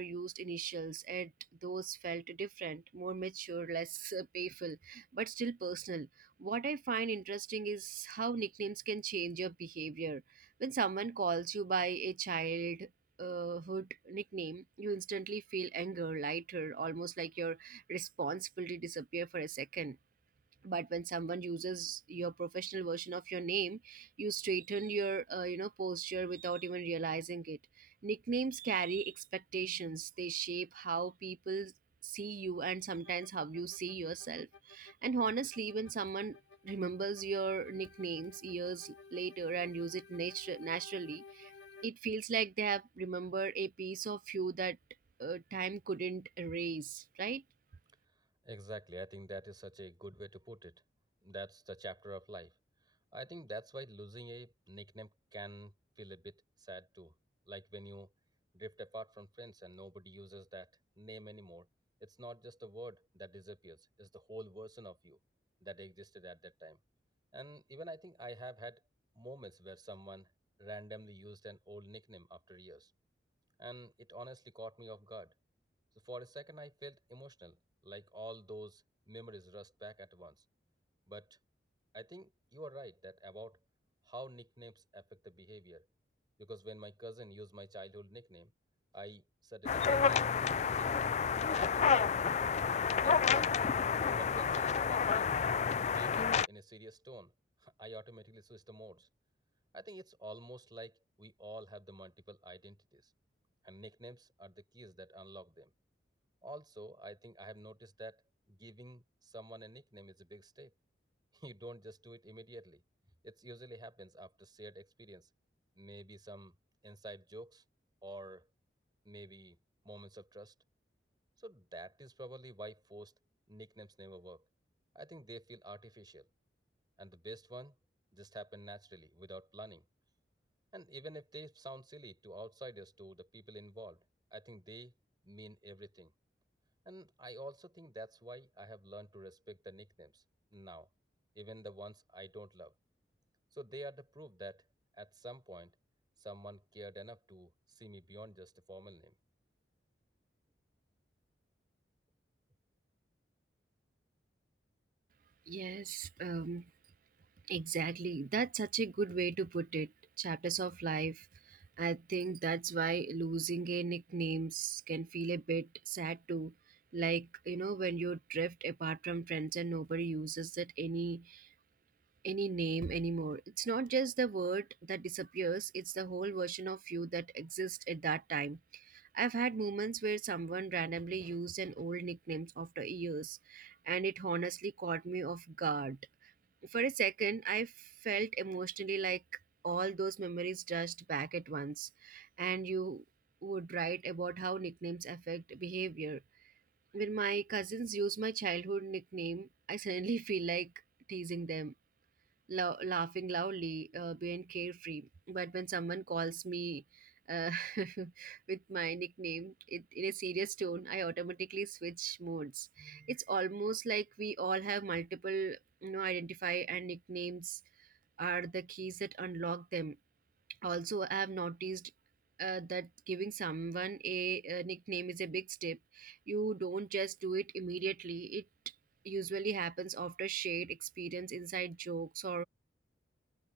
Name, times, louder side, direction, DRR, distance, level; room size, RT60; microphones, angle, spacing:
voice 1, 0.0-1.3 1.6-12.9 13.2-20.0 20.6-31.7 32.0-36.4 36.6-41.5 41.8-44.8 45.2-47.4 155.5-156.7 157.5-159.9 160.2-166.5 166.9-171.5 172.2-186.3 186.6-189.2 189.6-193.0 193.4-196.2 196.9-200.7 201.1-201.7 202.5-217.6 218.2-220.0 220.6-221.9 222.4-228.4 229.0-232.4, right 5 dB, 45° right, 0.4 m, -37 dB
Strange Synth Intro, 32.9-41.9, left 4 dB, 85° left, 2.3 m, -56 dB
voice 2, 48.4-50.8 51.2-52.5 52.9-57.1 57.5-58.1 58.5-60.7 61.0-61.7 62.0-65.2 65.6-66.8 67.3-68.8 69.1-70.3 70.6-72.9 73.6-75.3 76.0-80.4 81.1-81.4 81.9-83.6 84.1-85.9 86.4-88.5 88.9-90.3 90.6-91.1 91.5-92.3 92.9-93.7 94.2-95.3 95.9-97.3 97.6-99.1 99.7-103.1 103.6-105.7 106.4-108.2 108.5-110.7 111.3-112.8 113.2-115.3 115.8-116.5 116.8-117.6 118.0-118.5 119.1-119.6 119.8-120.5 121.4-123.1 123.5-124.4 124.9-126.3 127.0-127.8 128.1-129.9 130.7-134.0 134.3-134.9 135.2-136.1 136.9-140.2 140.5-140.9 141.4-142.7 143.5-144.6 144.9-145.7 146.2-149.1, right 1 dB, 25° right, 5.2 m, -49 dB
sound 1, 89.7-96.5, left 6 dB, 35° left, 0.4 m, -30 dB
open air
head